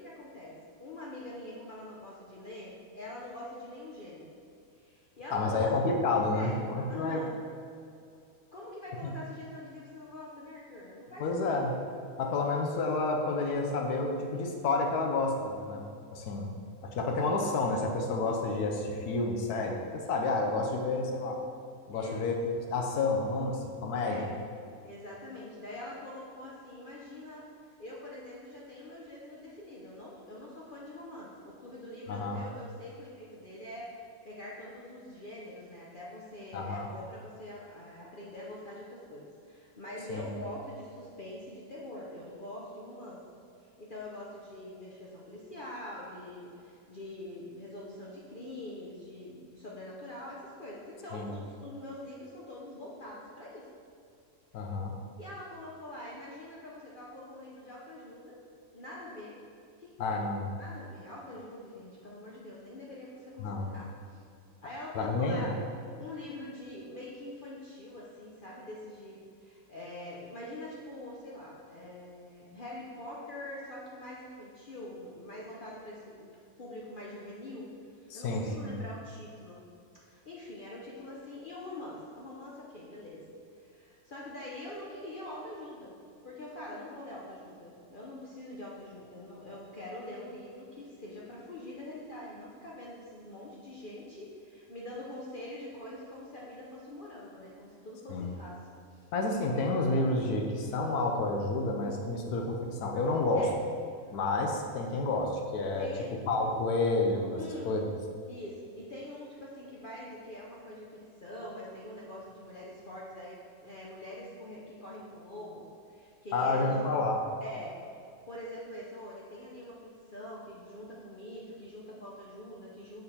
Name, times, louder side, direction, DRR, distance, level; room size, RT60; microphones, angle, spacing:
voice 1, 0.0-4.3 4.7-5.8 6.3-6.6 6.9-7.4 8.5-11.6 21.9-22.3 24.0-24.4 24.8-27.4 27.8-43.2 43.8-53.7 55.2-58.4 58.7-59.4 59.8-60.2 60.6-64.2 64.6-65.5 66.0-79.7 79.9-85.9 86.2-98.6 98.9-99.1 103.3-103.6 105.7-106.2 107.4-107.7 108.3-116.9 117.4-117.9 118.3-123.0, left 1 dB, 45° left, -5 dB, 0.7 m, -44 dB
voice 2, 5.3-7.2 9.0-9.1 11.2-11.7 12.2-15.8 16.1-16.6 16.8-21.4 21.9-22.4 22.7-24.3 32.1-32.4 36.5-36.9 40.1-40.3 51.1-51.3 54.5-55.0 60.0-60.5 63.4-63.7 64.9-65.6 78.1-78.8 98.1-98.3 99.1-103.5 104.1-105.9 106.3-107.9 116.3-117.2, left 3 dB, 85° left, 2 dB, 1.3 m, -30 dB
6.8 x 4.1 x 4.2 m, 2.4 s
omnidirectional pair, 1.6 m